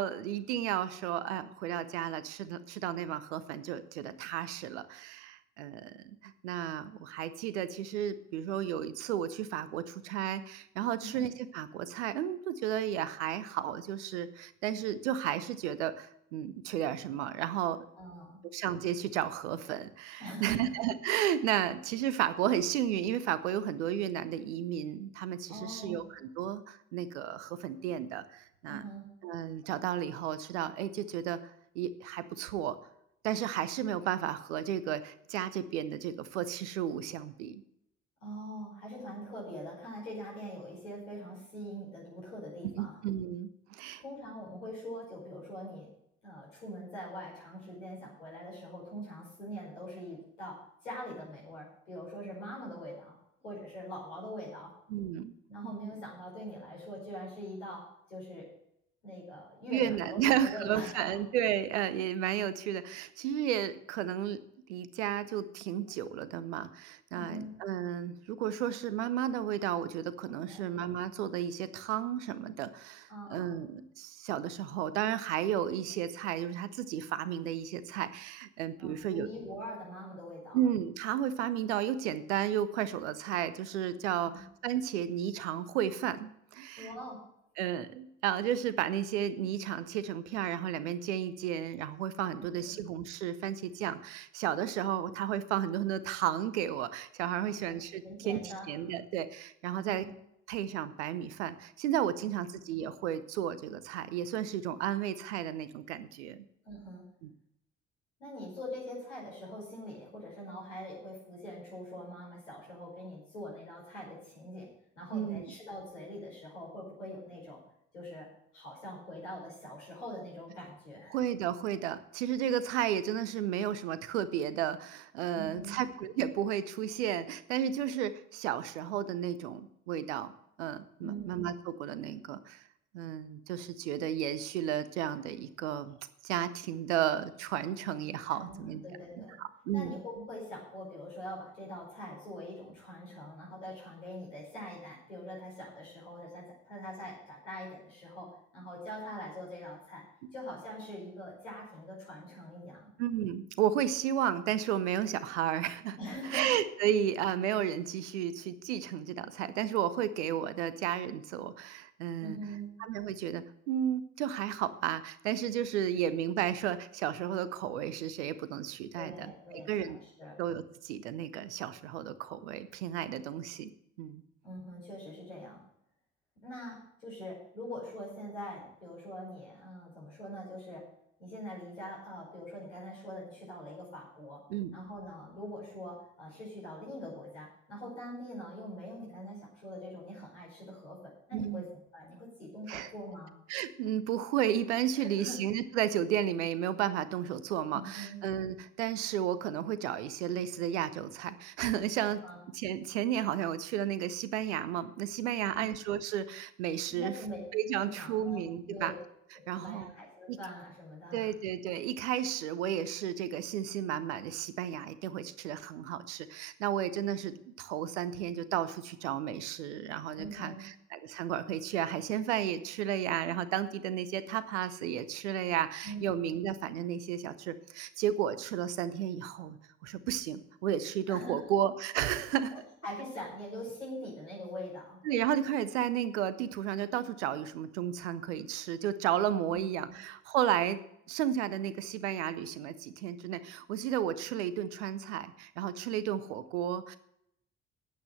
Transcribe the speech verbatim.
呃，一定要说，哎，回到家了，吃的吃到那碗河粉就觉得踏实了。呃，那我还记得，其实比如说有一次我去法国出差，然后吃那些法国菜，嗯，就觉得也还好，就是但是就还是觉得，嗯，缺点儿什么，然后就嗯。上街去找河粉。那其实法国很幸运，因为法国有很多越南的移民，他们其实是有哦。很多那个河粉店的。那，嗯哼。嗯，找到了以后吃到，哎，就觉得也还不错，但是还是没有办法和这个家这边的这个 For 七十五相比。哦，还是蛮特别的，看来这家店有一些非常吸引你的独特的地方。嗯。通常我们会说，就比如说你，呃，出门在外，长时间想回来的时候，通常思念的都是一道家里的美味儿，比如说是妈妈的味道，或者是姥姥的味道。嗯，然后没有嗯。想到对你来说居然是一道就是那个越越南的南河粉的味道。河粉，对，呃，也蛮有趣的。其实也可能离家就挺久了的嘛，那，嗯哼。嗯，如果说是妈妈的味道，我觉得可能是妈妈做的一些汤什么的。嗯。嗯，小的时候，当然还有一些菜，就是她自己发明的一些菜，嗯，比如嗯，说有独一无二的妈妈的味道。嗯，她会发明到又简单又快手的菜，就是叫嗯。番茄泥肠烩饭。哇哦。嗯，然后就是把那些泥肠切成片儿，然后两边煎一煎，然后会放很多的西嗯。红柿、番茄酱。小的时候她会放很多很多糖给我，小孩儿会喜欢吃甜甜的。甜的，对，然后再嗯。配上白米饭。现在我经常自己也会做这个菜，也算是一种安慰菜的那种感觉。嗯哼。嗯。那你做这些菜的时候，心里或者是脑海里会浮现出说妈妈小时候给你做那道菜的情景，然后你在嗯。吃到嘴里的时候，会不会有那种就是好像回到了小时候的那种感觉？会的会的，其实这个菜也真的是没有什么特别的，呃，嗯哼。菜谱里也不会出现，但是就是小时候的那种味道，嗯，妈妈妈嗯。做过的那个，嗯，就是觉得延续了这样的一个家庭的传承也好，怎么讲嗯，对对对。也好，嗯。那你会不会想过，比如说要把这道菜作为一种传承，然后再传给你的下一代，比如说他小的时候，或者他在他他在长大一点的时候，然后教他来做这道菜，就好像是一个家庭的传承一样。嗯，我会希望，但是我没有小孩儿。所以，呃，没有人继续去继承这道菜，但是我会给我的家人做。嗯，嗯哼。他们会觉得，嗯，就还好吧，但是就是也明白说小时候的口味是谁也不能取代的，对，我也每个人想是。都有自己的那个小时候的口味，偏爱的东西，嗯。嗯哼，确实是这样。那就是如果说现在比如说你，呃，怎么说呢，就是你现在离家呃，比如说你刚才说的你去到了一个法国，然嗯。后呢，如果说，呃，是去到另一个国家，然后当地呢，又没有你刚才想说的这种你很爱吃的河粉，那你会嗯。怎么办？你会自己动手做吗？嗯，不会，一般去旅行住在酒店里面也没有办法动手做嘛。嗯哼。嗯，但是我可能会找一些类似的亚洲菜，像嗯。前前年好像我去了那个西班牙嘛，那西班牙按嗯。说是美食应该是美非常非常的，出名，对吧？对，然后西班牙海鲜一开饭啊什么的。对对对，一开始我也是这个信心满满的西班牙一定会吃得很好吃，那我也真的是头三天就到处去找美食，然后就看嗯哼。哪个餐馆儿可以去啊，海鲜饭也吃了呀，然后当地的那些 Tapas 也吃了呀，有嗯。名的反正那些小吃。结果吃了三天以后，我说：“不行，我得吃一顿火锅。”还是想念，就心底的那个味道。对，然后就开始在那个地图上就到处找有什么中餐可以吃，就着了魔一样。嗯。后来剩下的那个西班牙旅行了几天之内，我记得我吃了一顿川菜，然后吃了一顿火锅。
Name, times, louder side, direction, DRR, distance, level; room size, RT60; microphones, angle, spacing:
voice 1, 0.0-17.8 18.5-28.9 29.2-32.8 33.2-37.6 42.8-44.0 54.9-55.3 59.7-64.4 64.7-79.3 80.5-86.9 87.6-100.1 100.5-106.4 107.2-107.3 115.1-115.5 121.1-130.3 130.6-132.6 132.9-136.0 136.2-138.8 139.2-139.9 153.0-156.0 156.3-162.4 162.8-170.0 170.4-173.7 174.0-174.2 184.5-184.8 191.3-191.6 192.7-192.9 193.5-202.2 202.5-207.2 207.5-208.9 209.5-209.9 210.3-210.4 211.1-220.5 220.9-229.6 229.8-232.6 235.0-240.8 241.1-247.0, right 11 dB, 70° right, 15 dB, 0.8 m, -33 dB
voice 2, 10.9-11.3 17.9-18.4 20.2-20.6 25.5-26.1 28.6-29.1 38.2-43.0 44.0-45.9 46.2-54.7 55.5-58.5 59.0-61.2 67.1-67.6 70.4-70.7 73.1-73.6 78.8-80.6 84.0-84.4 86.8-87.2 92.4-92.8 97.4-97.7 98.0-98.7 99.7-100.1 102.4-102.5 106.6-107.1 108.2-114.7 115.0-117.6 117.9-118.3 118.5-121.2 125.3-125.8 131.0-131.4 138.4-139.4 139.7-150.0 150.3-152.9 155.9-156.6 162.2-162.7 169.0-170.3 174.4-175.6 176.4-180.8 181.2-184.4 184.7-191.6 191.9-193.3 195.0-195.4 197.7-198.2 202.2-202.4 205.4-205.7 206.9-207.4 207.7-208.4 208.7-208.9 209.4-211.3 220.2-220.6 225.8-226.1 231.1-231.5 232.5-235.0 239.5-240.0, equal, 80° left, -5 dB, 5.4 m, -43 dB
9.4 x 8.5 x 7.8 m, 0.75 s
figure-of-eight pair, 45°, 36 cm